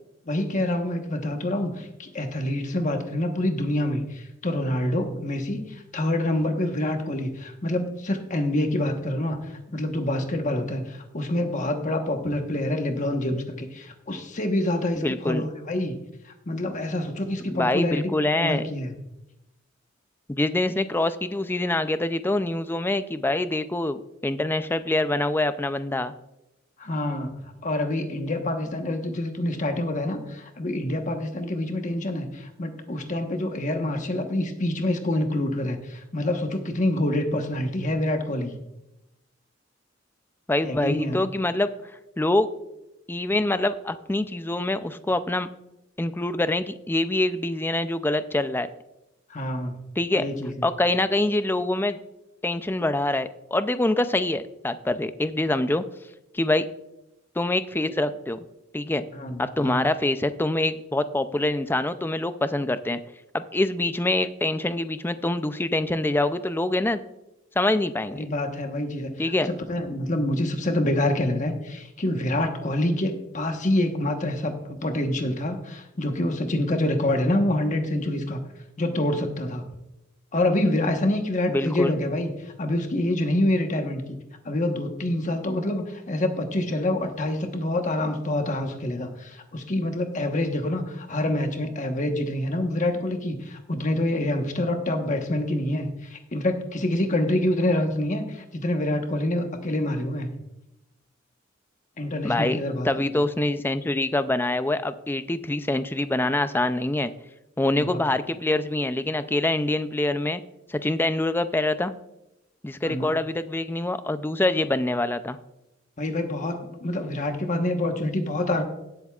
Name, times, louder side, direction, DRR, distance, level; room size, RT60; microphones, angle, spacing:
voice 1, 0.3-16.0 16.5-18.1 18.4-18.9 26.8-38.5 40.6-41.2 49.3-49.9 50.1-50.7 59.1-59.9 68.1-69.1 69.5-78.4 78.8-79.7 80.3-84.1 84.4-100.4 102.0-103.2 107.8-108.0 112.8-113.1 116.0-118.6, left 1 dB, 40° left, 5 dB, 1.2 m, -26 dB
voice 2, 15.0-15.5 17.4-18.6 20.3-26.1 40.5-41.7 42.2-42.5 43.1-45.5 46.0-48.7 50.0-50.2 50.6-52.0 52.4-55.8 56.3-56.6 57.4-58.4 58.7-59.0 59.4-63.0 63.3-67.0 67.6-68.2 69.2-69.5 81.5-82.0 102.2-102.6 102.8-107.1 107.6-110.4 110.7-111.9 112.6-115.4, left 2 dB, 10° left, 12 dB, 0.4 m, -25 dB
17.5 x 7.9 x 2.4 m, 0.91 s
head